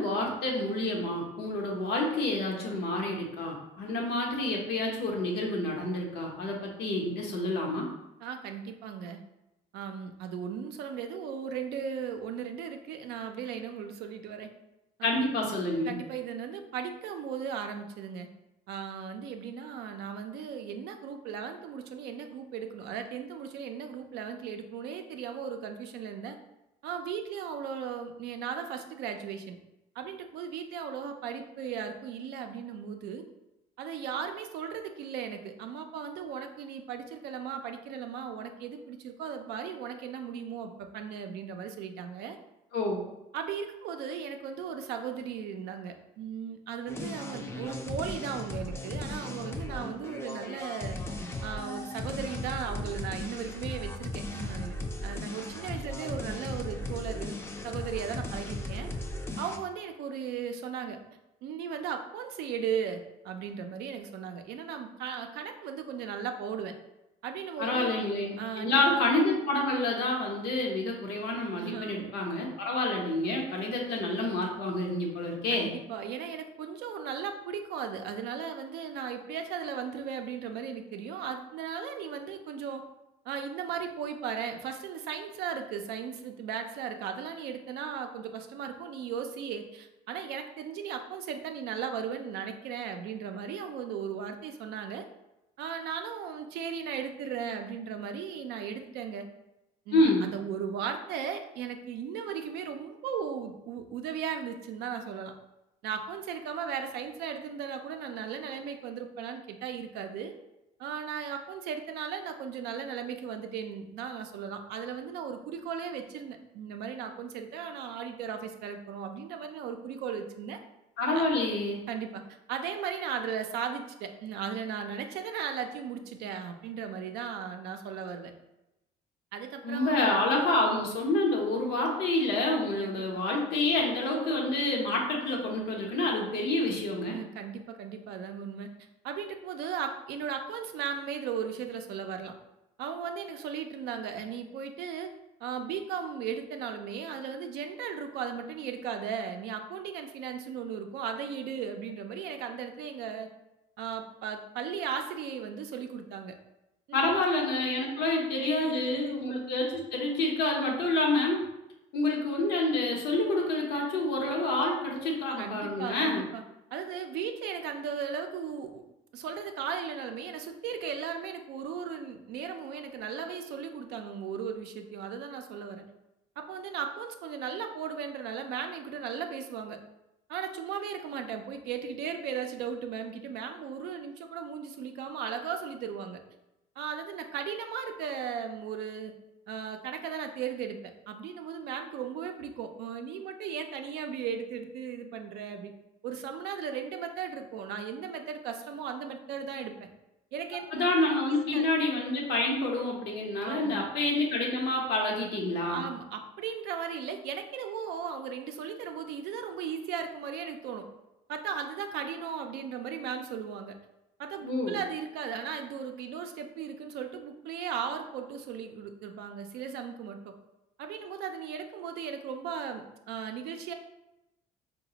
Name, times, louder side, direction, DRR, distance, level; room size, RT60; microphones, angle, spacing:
voice 1, 0.0-7.9 15.0-15.9 42.7-43.0 67.6-75.7 99.9-100.3 121.0-121.8 129.6-137.1 156.9-161.4 161.9-166.2 200.7-205.8 214.4-214.8, left 2 dB, 80° left, 0 dB, 0.8 m, -28 dB
voice 2, 8.2-9.2 9.7-14.5 15.0-15.3 15.8-18.3 18.7-26.4 26.8-29.6 30.0-33.2 33.8-42.4 43.3-51.0 51.4-57.3 57.6-58.9 59.4-61.0 61.4-66.7 67.2-67.9 68.4-68.8 71.6-72.1 75.5-82.8 83.3-95.1 95.6-99.3 99.9-105.3 105.8-110.3 110.8-120.6 121.1-121.2 121.9-128.3 129.3-130.2 132.8-133.0 137.1-138.7 139.0-142.3 142.8-145.1 145.4-153.3 153.8-156.3 156.9-157.2 158.4-159.1 165.4-166.4 166.7-168.8 169.1-175.9 176.4-179.8 180.3-186.2 186.8-189.1 189.5-195.7 196.0-199.9 200.3-200.8 201.5-201.7 203.4-203.8 205.7-210.9 211.3-213.8 214.2-220.3 220.8-223.7, right 7 dB, 85° right, 6 dB, 0.4 m, -37 dB
sound 1, 46.9-59.6, left 2 dB, 15° left, 0.4 m, -37 dB
3.9 x 2.1 x 2.7 m, 0.91 s
cardioid pair, 85°, 16 cm